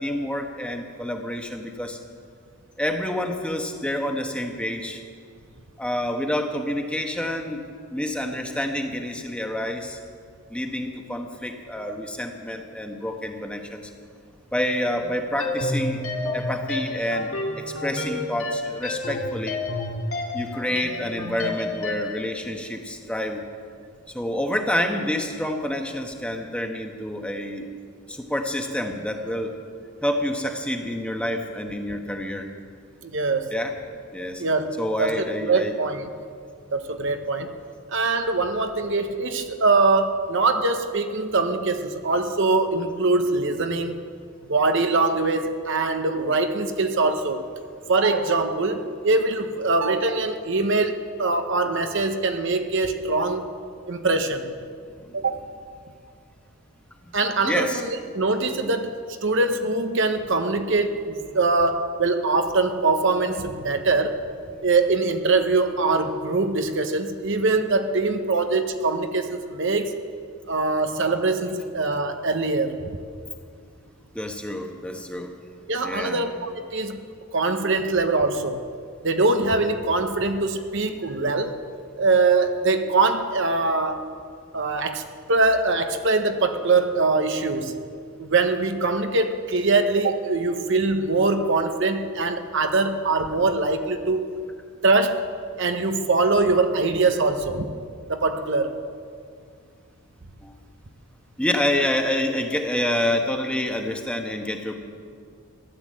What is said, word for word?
teamwork and collaboration because everyone feels they're on the same page. Uh, without communication, misunderstanding can easily arise, leading to conflict, uh, resentment, and broken connections. By, uh, by practicing empathy and expressing thoughts respectfully, you create an environment where relationships thrive. So over time, these strong connections can turn into a support system that will help you succeed in your life and in your career. Yes. Yeah. Yes. Yeah, So I, that's a I, great I point. That's a great point. And one more thing is, it's uh, not just speaking communications, also includes listening, body language, and writing skills also. For example, a will uh, written an email uh, or message can make a strong impression. And another thing, yes. is, notice that students who can communicate uh, well often performance better uh, in interview or group discussions. Even the team project communications makes uh, celebrations uh, earlier. That's true. That's true. Yeah, Yeah. another point is confidence level also. They don't have any confidence to speak well. Uh, they can't uh, uh, expre- uh, explain the particular uh, issues. When we communicate clearly, you feel more confident, and other are more likely to trust, and you follow your ideas also. The particular. Yeah, I, I, I, I get, I uh, totally understand and get your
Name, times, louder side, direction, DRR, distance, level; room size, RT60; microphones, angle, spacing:
voice 1, 0.0-2.0 2.8-5.0 5.8-7.6 7.9-10.0 10.5-13.9 14.5-16.1 16.3-19.6 20.3-23.4 24.1-27.7 28.1-29.6 30.0-32.5 33.5-33.7 34.1-34.4 34.8-35.7 54.8-55.2 57.0-57.1 57.4-57.8 64.5-64.6 74.1-75.3 75.8-76.2 81.1-81.2 100.4-100.6 101.4-104.8, left 1 dB, 5° left, 3 dB, 1.1 m, -28 dB
sound 1, 15.4-22.3, left 2 dB, 70° left, 1.8 m, -30 dB
voice 2, 33.0-33.5 34.4-36.1 36.7-37.5 37.9-44.0 44.5-47.4 47.9-53.5 53.9-54.4 55.1-55.5 57.1-64.2 64.6-69.9 70.5-72.8 75.7-77.0 77.3-78.6 79.0-81.6 82.0-84.1 84.5-87.7 88.2-94.2 94.8-95.2 95.6-97.7 98.1-98.8, right 3 dB, 60° right, 7 dB, 0.9 m, -23 dB
15.0 x 11.0 x 7.6 m, 2.2 s
head